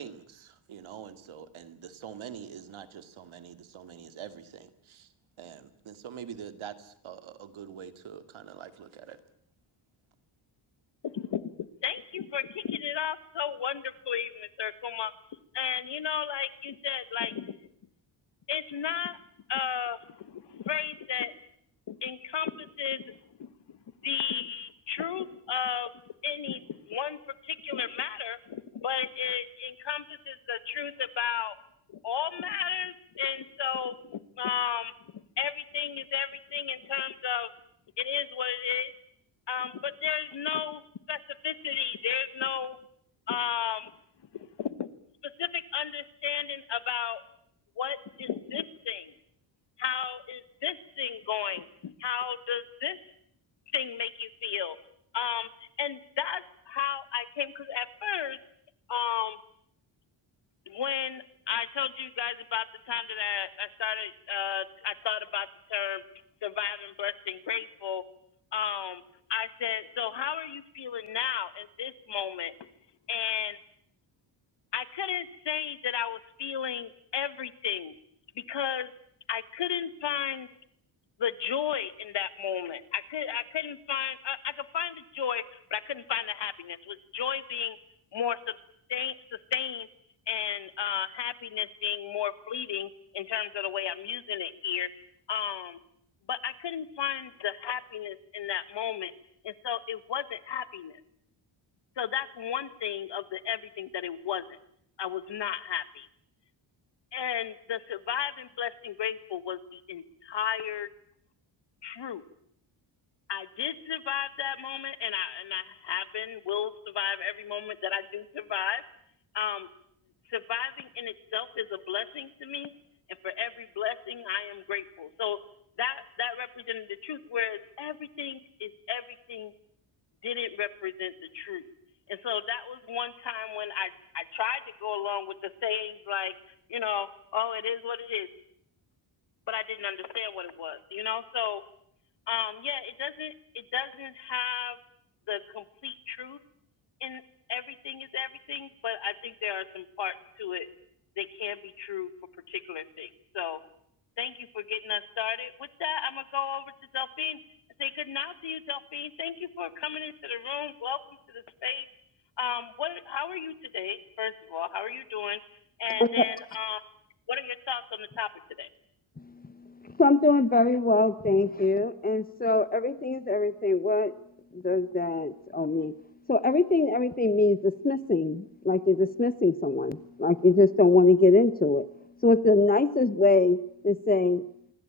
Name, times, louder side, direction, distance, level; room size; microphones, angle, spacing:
voice 1, 0.0-5.1 5.4-9.2, right 8 dB, 80° right, 2.3 m, -45 dB
voice 2, 11.1-11.5 11.8-15.1 15.5-17.5 18.5-19.2 19.5-21.3 21.9-23.5 24.0-25.9 26.2-26.6 26.9-27.2 27.4-31.6 32.0-34.9 35.4-37.5 38.0-38.9 39.5-40.8 41.1-42.8 43.3-43.9 44.3-44.9 45.4-47.2 47.8-49.1 49.8-53.0 53.7-54.8 55.1-55.5 55.8-58.4 58.9-59.4 60.7-66.0 66.4-68.0 68.5-69.0 69.3-72.5 73.1-73.6 74.7-77.9 78.5-78.9 79.3-80.5 81.2-85.4 85.7-87.8 88.1-88.6 88.9-89.2 89.5-89.9 90.3-94.9 95.3-95.8 96.3-99.1 99.4-101.0 102.0-104.5 105.0-106.1 107.1-110.9 111.8-112.2 113.3-118.8 119.3-119.7 120.3-122.7 123.2-125.4 125.8-129.0 129.3-129.5 130.2-131.7 132.1-136.3 136.7-138.3 139.5-141.6 142.3-143.3 143.7-144.8 145.3-146.4 147.0-147.2 147.5-150.7 151.2-152.1 152.5-153.1 153.3-153.6 154.2-156.6 156.9-157.4 157.8-161.0 161.3-161.9 162.4-165.4 165.8-166.8 167.3-168.3 168.6-168.7, left 9 dB, 60° left, 1.7 m, -33 dB
voice 3, 169.2-174.1 174.5-176.0 176.3-181.9 182.2-184.5, left 3 dB, 20° left, 1.0 m, -23 dB
26.0 x 23.5 x 8.8 m
wide cardioid pair, 125°, 47 cm